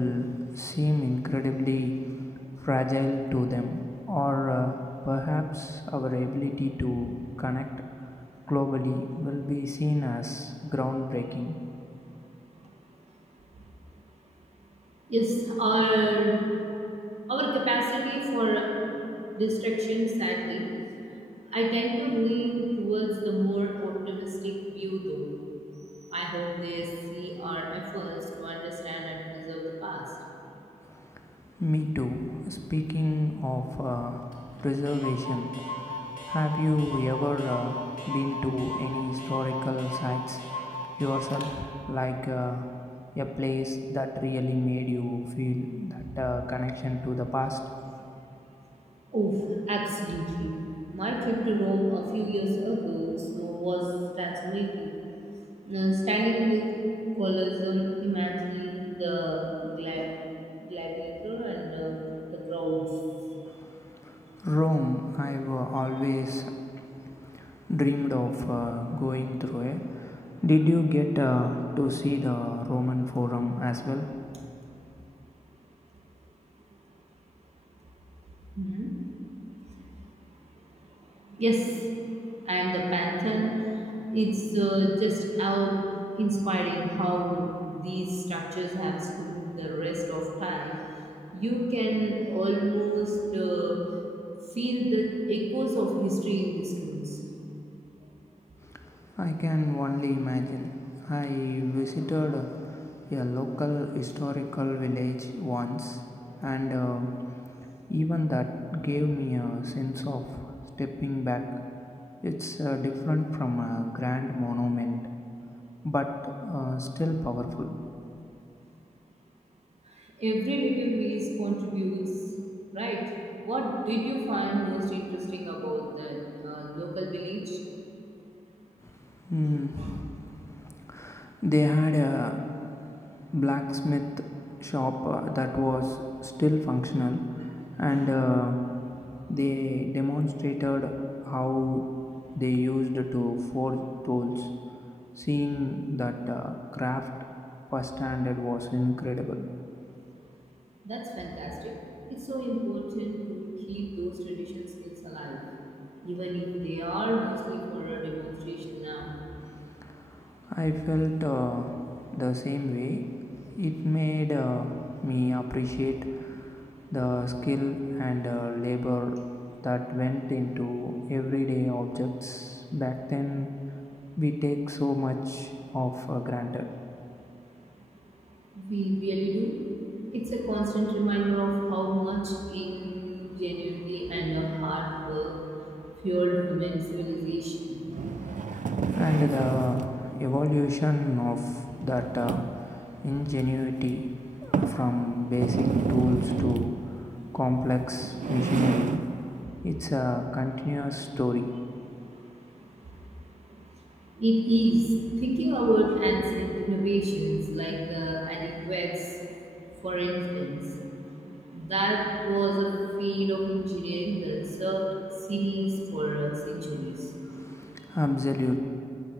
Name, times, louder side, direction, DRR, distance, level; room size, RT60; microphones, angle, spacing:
voice 1, 0.0-7.8 8.0-8.1 8.5-11.6 30.9-42.7 43.2-47.6 63.4-74.3 98.6-111.6 112.2-115.1 115.8-117.8 128.8-128.9 129.2-130.0 130.4-132.5 133.3-134.3 134.6-138.7 139.3-142.0 142.3-144.5 145.2-147.1 147.7-149.5 159.4-169.3 169.6-173.5 174.2-176.7 188.0-199.1 199.6-201.6 217.3-218.6, left 1 dB, 20° left, 6 dB, 0.5 m, -29 dB
voice 2, 15.1-16.3 17.3-18.7 19.4-20.7 21.5-25.3 26.1-30.0 49.1-49.3 49.7-50.5 50.9-53.8 54.2-54.9 55.7-56.6 57.2-59.5 59.8-60.1 60.7-62.0 62.3-62.8 78.6-78.9 81.4-81.6 82.5-83.6 84.1-90.7 91.3-93.7 94.6-97.0 120.2-122.0 122.7-123.0 123.3-127.6 129.8-129.9 137.9-138.0 150.8-151.7 152.1-155.4 156.0-159.1 178.7-179.5 180.1-185.3 186.0-187.8 204.2-204.8 205.2-208.9 209.8-210.6 211.5-212.7 213.0-214.8 215.3-217.0, right 1 dB, 55° right, 0 dB, 1.5 m, -29 dB
Clock, 34.3-34.4 34.6-34.7 34.9-41.5, left 2 dB, 90° left, 1.3 m, -36 dB
sound 1, 187.9-190.0 191.8-192.7 193.3-193.4 193.9-194.0 194.5-194.9 195.3-196.8 197.9-199.1, right 5 dB, 70° right, 0.4 m, -29 dB
9.2 x 6.0 x 6.9 m, 2.9 s
wide cardioid pair, 60°, 13 cm